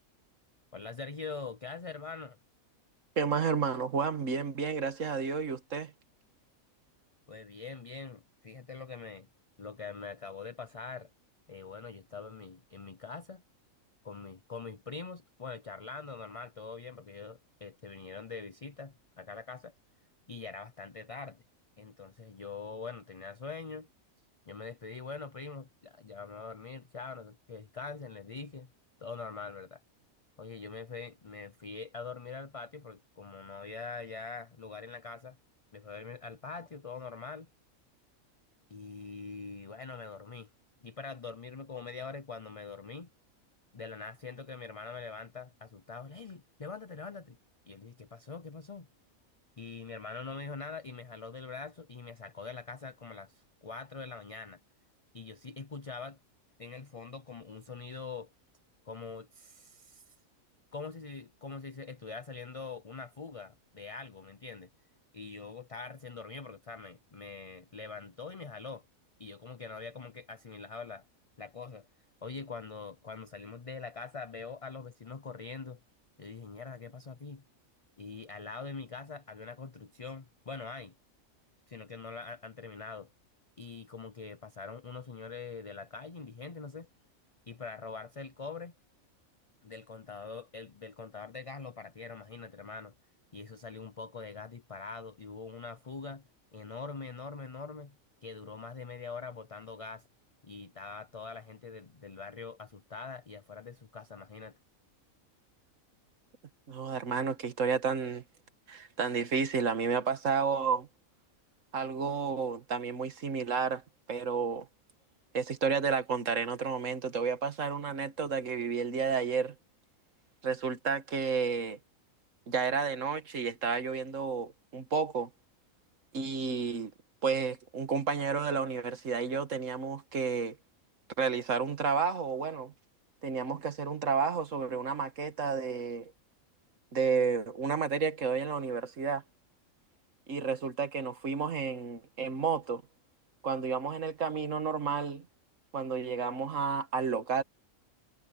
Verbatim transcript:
Hola Sergio, ¿qué haces, hermano? ¿Qué más, hermano Juan? Bien, bien, gracias a Dios. ¿Y usted? Pues bien, bien. Fíjate lo que me, lo que me acabó de pasar. Eh, bueno, yo estaba en mi, en mi casa con mi, con mis primos, bueno, charlando, normal, todo bien, porque ellos este, vinieron de visita acá a la casa y ya era bastante tarde. Entonces yo, bueno, tenía sueño. Yo me despedí, bueno, primo, ya, ya me voy a dormir, chao, no sé, que descansen, les dije, todo normal, ¿verdad? Oye, yo me fui, me fui a dormir al patio porque como no había ya lugar en la casa, me fui a dormir al patio, todo normal. Y bueno, me dormí. Y para dormirme como media hora y cuando me dormí, de la nada siento que mi hermano me levanta asustado. Lady, levántate, levántate. Y él dice, ¿qué pasó? ¿Qué pasó? Y mi hermano no me dijo nada y me jaló del brazo y me sacó de la casa como a las cuatro de la mañana. Y yo sí escuchaba en el fondo como un sonido como tss, como si, si- como si se estuviera saliendo una fuga de algo, ¿me entiendes? Y yo estaba recién dormido porque, o sea, me, me levantó y me jaló. Y yo como que no había como que asimilado la, la cosa. Oye, cuando, cuando salimos de la casa veo a los vecinos corriendo. Yo dije, mierda, ¿qué pasó aquí? Y al lado de mi casa había una construcción, bueno, hay, sino que no la han, han terminado. Y como que pasaron unos señores de la calle, indigentes, no sé, y para robarse el cobre del contador, el, del contador de gas lo partieron, imagínate, hermano. Y eso salió un poco de gas disparado y hubo una fuga enorme, enorme, enorme, que duró más de media hora botando gas. Y estaba toda la gente del del barrio asustada y afuera de sus casas, imagínate. No, hermano, qué historia tan, tan difícil. A mí me ha pasado algo también muy similar, pero esa historia te la contaré en otro momento. Te voy a pasar una anécdota que viví el día de ayer. Resulta que ya era de noche y estaba lloviendo un poco y pues un compañero de la universidad y yo teníamos que realizar un trabajo, o bueno, teníamos que hacer un trabajo sobre una maqueta de de una materia que doy en la universidad y resulta que nos fuimos en, en moto. Cuando íbamos en el camino normal, cuando llegamos a- al local,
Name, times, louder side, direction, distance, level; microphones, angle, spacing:
voice 1, 0.7-2.4 7.3-9.3 9.6-11.1 11.5-13.4 14.0-19.7 20.3-21.4 21.8-23.9 24.5-28.7 29.0-29.8 30.4-35.4 35.7-37.5 38.7-40.5 40.8-43.1 43.7-47.4 47.7-48.9 49.6-54.6 55.1-56.2 56.6-58.3 58.9-60.2 60.7-64.7 65.1-68.8 69.2-71.1 71.4-71.9 72.2-75.8 76.2-77.4 78.0-80.9 81.7-83.1 83.6-86.9 87.5-88.7 89.6-92.9 93.3-98.0 98.2-100.1 100.4-104.6, left 4 dB, 30° left, 0.7 m, -43 dB
voice 2, 3.2-5.9 106.7-108.2 108.7-110.9 111.7-113.8 114.1-114.7 115.3-119.6 120.4-121.8 122.5-125.3 126.1-126.9 127.2-130.6 131.2-132.7 133.2-136.1 136.9-139.2 140.3-142.8 143.4-145.3 145.7-147.4, right 5 dB, 65° right, 1.8 m, -31 dB
omnidirectional pair, 1.4 m